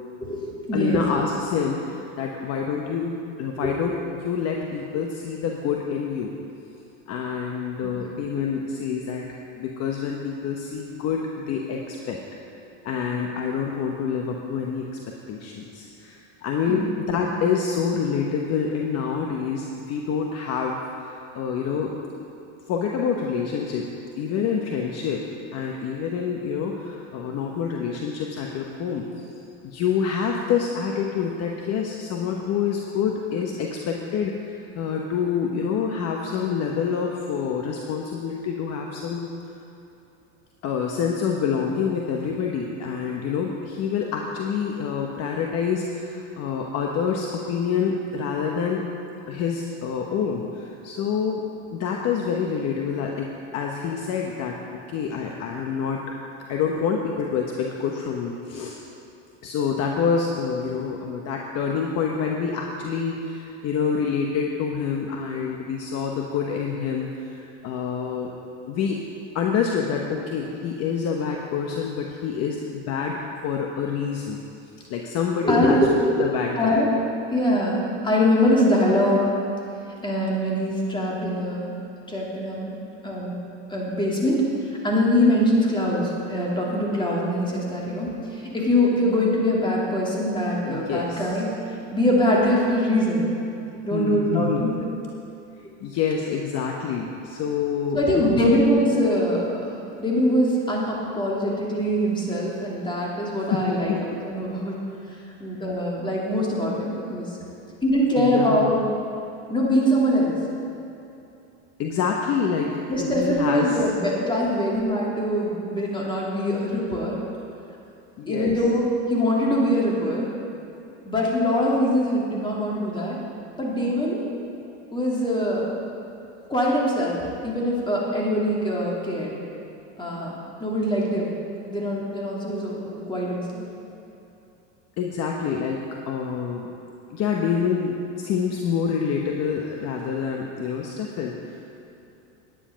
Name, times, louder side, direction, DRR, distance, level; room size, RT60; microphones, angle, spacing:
voice 1, 0.2-1.0 3.6-3.7 7.8-7.9 16.7-16.8 17.3-17.4 75.4-75.9 76.6-76.9 77.3-79.3 80.0-81.7 82.1-82.7 83.0-83.4 83.7-84.4 84.8-91.5 91.9-93.3 93.8-94.7 97.9-99.7 100.0-103.9 104.3-104.8 105.4-107.3 107.8-108.7 109.5-110.4 112.9-117.2 118.3-118.8 119.1-120.3 121.0-123.2 123.6-124.2 124.9-125.6 126.5-129.3 130.0-130.3 130.6-131.4 131.7-133.7, equal, 15° left, -4 dB, 2.7 m, -23 dB
voice 2, 0.7-3.9 4.2-6.3 7.1-12.2 12.8-14.9 15.3-22.0 22.7-23.9 24.2-25.2 25.5-29.0 29.6-39.3 40.6-48.8 49.3-51.4 51.7-54.6 54.9-56.0 56.5-58.8 59.4-68.3 68.7-69.0 69.3-74.4 74.9-75.8 76.2-76.8 90.7-91.3 93.9-94.6 95.8-98.5 103.5-104.0 107.4-107.6 108.2-108.7 111.8-113.8 118.2-118.6 135.0-136.7 137.1-141.4, left 6 dB, 45° left, 0 dB, 1.0 m, -27 dB
10.0 x 9.9 x 5.2 m, 2.8 s
hypercardioid pair, 105°, 37 cm